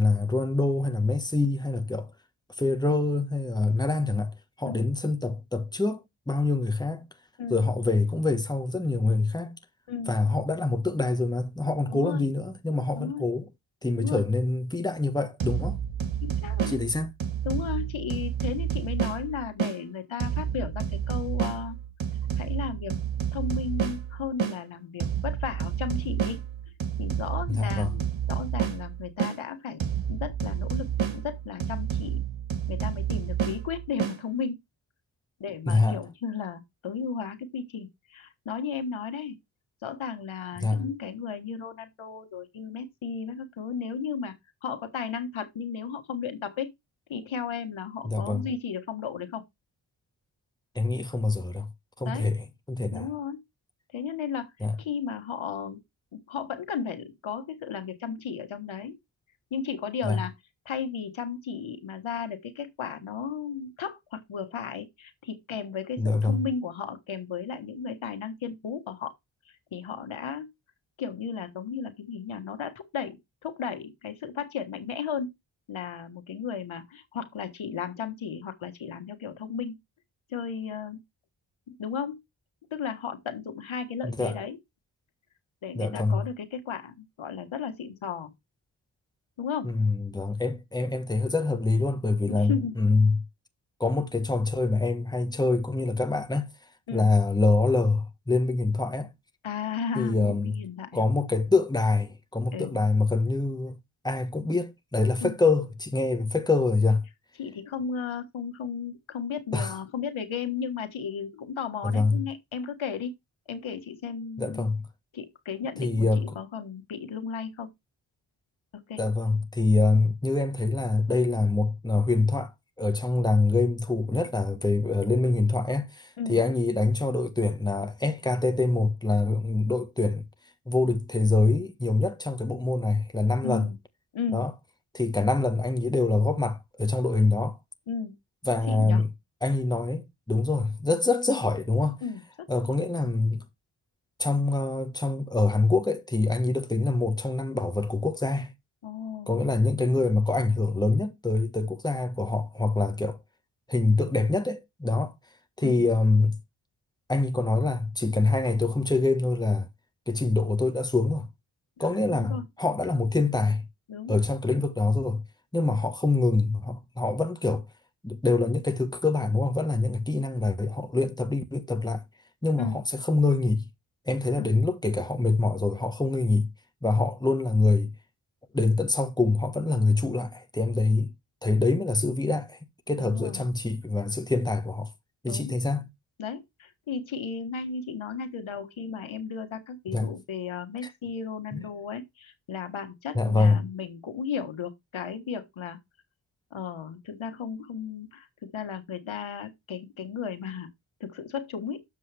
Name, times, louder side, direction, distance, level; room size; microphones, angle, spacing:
voice 1, 0.0-2.1 2.6-7.1 7.5-9.6 10.1-13.5 13.8-15.8 16.7-17.1 27.5-27.9 35.7-36.0 40.6-40.8 48.0-48.5 50.7-51.7 52.0-53.1 54.6-54.8 60.0-60.2 66.0-66.4 84.0-84.4 85.7-86.2 89.6-93.2 93.8-96.5 96.9-99.1 100.0-100.6 100.9-103.8 104.0-107.0 109.5-109.7 111.8-112.2 114.4-114.9 115.8-116.4 119.0-122.5 122.8-130.2 130.7-133.7 134.3-134.5 134.9-137.6 138.4-139.1 139.4-142.0 142.5-143.4 144.2-148.5 149.3-153.2 153.7-155.2 155.6-156.4 157.1-159.7 160.1-161.3 161.8-163.6 164.1-165.2 165.5-167.6 168.0-172.0 172.4-173.7 174.1-176.5 176.8-177.9 178.5-181.1 181.4-182.6 182.9-184.9 185.2-185.9 189.9-190.1 190.8-190.9 191.5-191.6 193.1-193.7, left 3 dB, 10° left, 1.4 m, -25 dB
voice 2, 11.9-12.3 12.9-13.2 13.9-14.2 16.2-16.8 17.4-21.8 22.4-22.9 23.3-26.4 27.0-29.8 30.1-32.2 32.7-34.6 35.4-39.4 39.8-44.3 44.6-46.7 47.1-49.4 52.0-52.3 52.9-53.4 53.9-54.5 54.8-55.8 56.1-59.0 59.5-60.3 60.6-69.1 69.7-70.5 71.0-73.2 73.4-75.3 75.7-79.8 80.3-81.0 81.7-82.2 82.7-84.6 85.6-88.3 89.4-89.7 92.3-92.7 96.9-97.1 99.4-101.0 102.5-102.8 105.2-105.4 107.4-113.1 113.5-114.7 115.1-117.7 118.9-119.0 126.2-126.4 133.4-133.8 134.1-134.4 137.9-138.1 138.7-139.0 142.0-142.5 148.8-149.4 155.6-155.9 161.8-161.9 162.1-162.4 163.9-164.1 172.6-172.8 174.4-174.5 183.0-183.4 185.3-185.5 186.2-195.8 196.5-200.7 201.0-201.8, left 6 dB, 85° left, 1.5 m, -34 dB
sound 1, 15.4-19.8 20.2-24.6 25.0-29.4 29.8-34.2, right 9 dB, 75° right, 1.7 m, -30 dB
8.1 x 7.0 x 3.4 m
cardioid pair, 55°, 46 cm